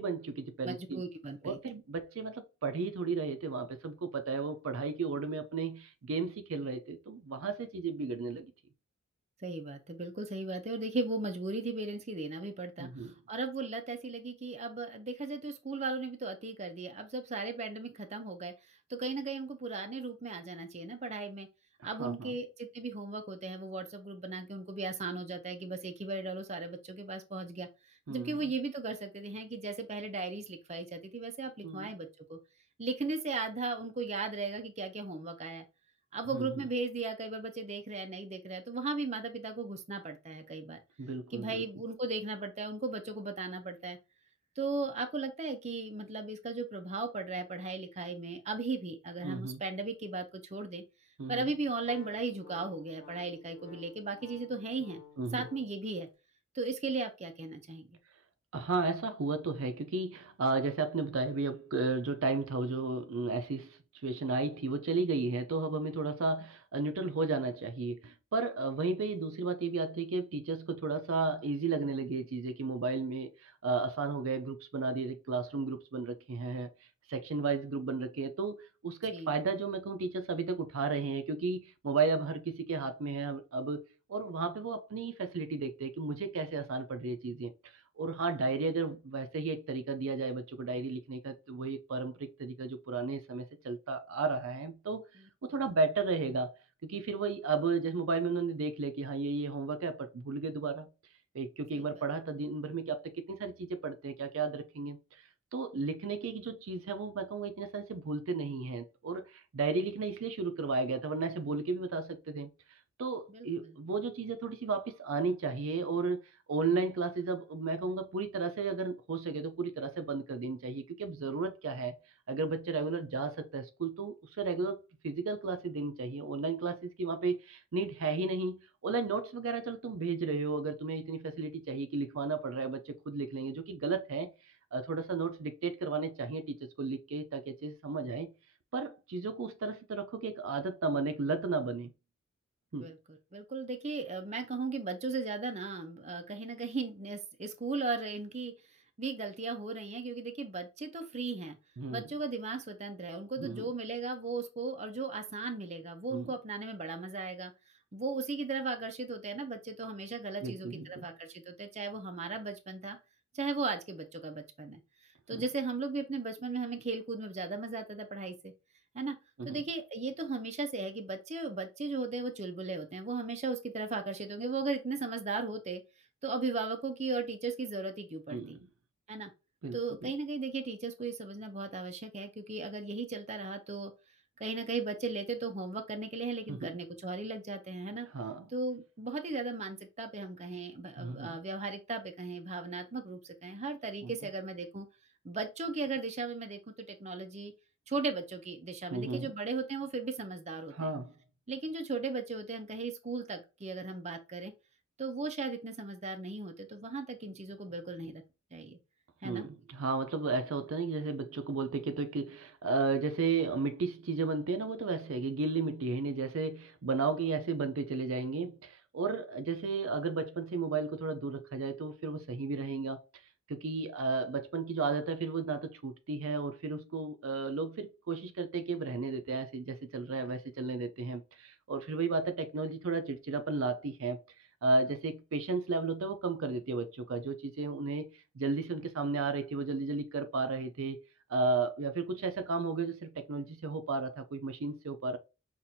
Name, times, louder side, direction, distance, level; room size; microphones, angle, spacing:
voice 1, 0.0-1.0 1.4-8.5 12.8-13.1 21.8-22.4 28.1-28.5 31.6-31.9 36.3-36.6 41.0-41.6 49.2-49.6 51.2-51.5 55.2-55.5 58.5-76.7 77.1-83.8 84.1-87.5 88.0-95.1 95.4-96.5 96.8-100.9 101.3-105.0 105.5-112.5 113.0-122.0 122.3-124.8 125.0-134.3 134.7-138.3 138.7-141.9 142.7-142.9 151.8-152.1 153.4-153.7 156.1-156.3 160.4-161.1 165.3-165.4 169.4-169.6 178.3-178.7 179.6-180.1 186.5-186.7 188.1-188.5 191.0-191.4 194.0-194.1 198.9-199.3 200.7-201.1 209.2-223.0 223.5-234.2 234.6-238.1 238.3-241.0 241.3-245.2, right 4 dB, 80° right, 0.5 m, -34 dB
voice 2, 0.6-1.6 9.4-18.5 18.9-21.5 21.8-27.7 28.1-32.4 32.8-35.6 36.1-40.8 41.3-44.0 44.6-50.8 51.3-55.0 55.3-56.1 56.5-58.0 79.1-79.3 101.7-102.0 105.7-105.8 106.2-106.3 113.3-113.8 142.7-148.5 149.0-151.6 151.9-157.5 157.9-163.0 163.3-164.8 165.3-168.5 168.9-169.2 169.5-175.8 176.2-178.6 179.1-179.3 179.7-183.9 184.4-188.1 188.5-194.9 195.2-197.5 197.9-200.9 201.5-204.5 205.0-208.2 208.5-208.8 209.2-209.4, right 3 dB, 35° right, 0.6 m, -37 dB
Wind instrument woodwind instrument, 51.8-55.9, left 8 dB, 45° left, 1.2 m, -53 dB
5.9 x 2.5 x 2.7 m
head